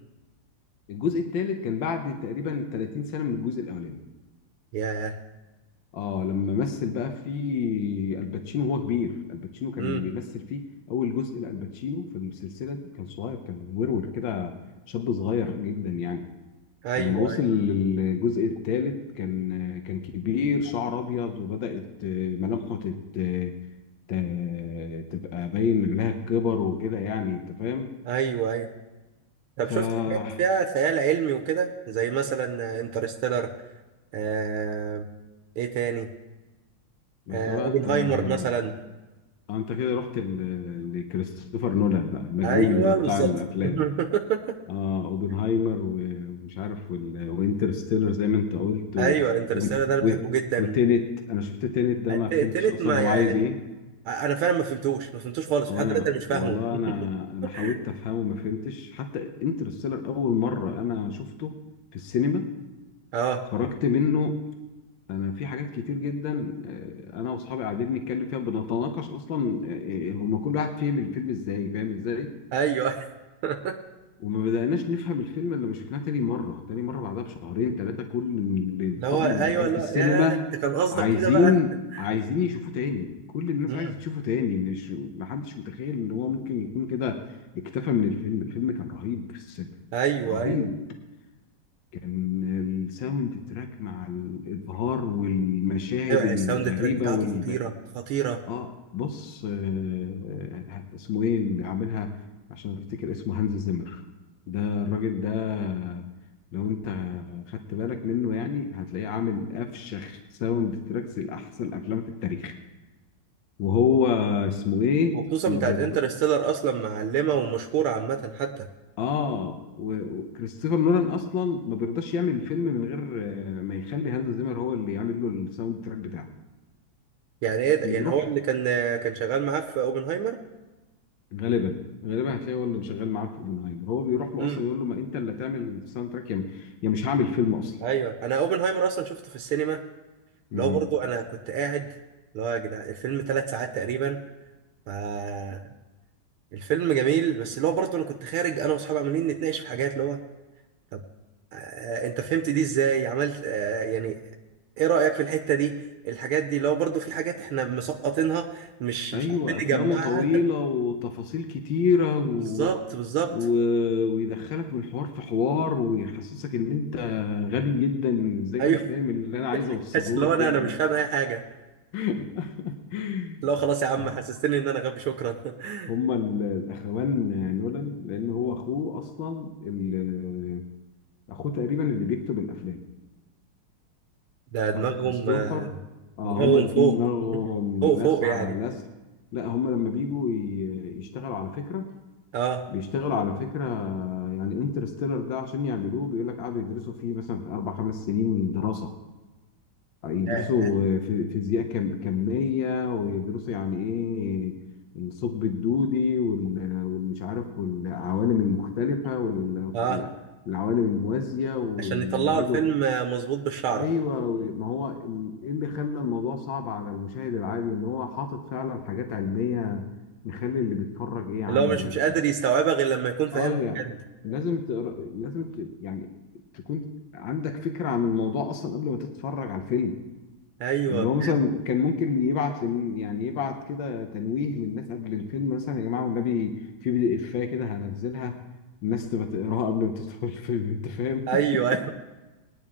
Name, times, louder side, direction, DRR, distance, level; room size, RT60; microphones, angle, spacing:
voice 1, 0.9-4.0 5.9-14.5 14.9-16.2 17.0-23.5 24.1-27.9 29.7-30.4 37.3-38.5 39.5-43.8 44.7-49.2 49.5-50.2 50.6-53.6 55.7-61.6 61.9-62.5 63.5-64.4 65.1-72.3 74.2-80.4 80.9-87.2 87.5-89.7 90.3-90.8 92.0-97.6 98.5-102.2 102.5-104.0 104.5-106.1 106.5-112.6 113.6-115.2 115.5-116.0 119.0-126.3 127.8-128.2 131.3-137.8 140.5-140.9 159.1-162.7 163.3-170.7 171.9-173.4 174.0-174.1 175.9-180.7 181.3-182.8 184.7-185.7 186.2-188.8 189.3-191.9 192.7-198.9 200.0-204.6 204.9-210.1 210.5-212.7 213.7-219.9 220.2-222.2 223.3-223.8 224.2-226.1 226.5-230.0 230.9-238.4 238.8-241.4 241.7-241.8, left 6 dB, 70° left, 5 dB, 1.6 m, -28 dB
voice 2, 4.7-5.1 9.8-10.0 16.8-17.4 28.1-28.7 29.6-33.5 34.1-35.1 35.6-36.1 37.3-38.7 42.4-43.3 43.6-44.6 49.0-50.7 52.1-53.4 54.1-57.0 57.4-57.8 63.1-63.4 72.5-73.0 73.4-73.8 79.0-80.4 80.6-81.5 83.7-83.9 89.9-90.6 96.1-97.2 97.4-98.4 115.1-118.7 127.4-130.4 134.4-134.6 137.8-139.8 140.5-141.9 142.3-144.2 144.9-145.6 146.5-150.2 150.9-151.0 151.5-154.2 154.8-155.8 156.0-160.3 162.4-163.3 168.6-168.8 169.5-169.7 169.9-171.4 173.4-175.9 184.5-185.7 186.2-187.0 187.8-188.6 192.3-192.6 200.3-200.7 209.7-210.0 211.8-213.8 221.5-224.0 230.6-231.3 241.3-241.9, right 8 dB, 90° right, 6 dB, 1.6 m, -26 dB
19.5 x 10.5 x 3.6 m, 1.1 s
omnidirectional pair, 2.3 m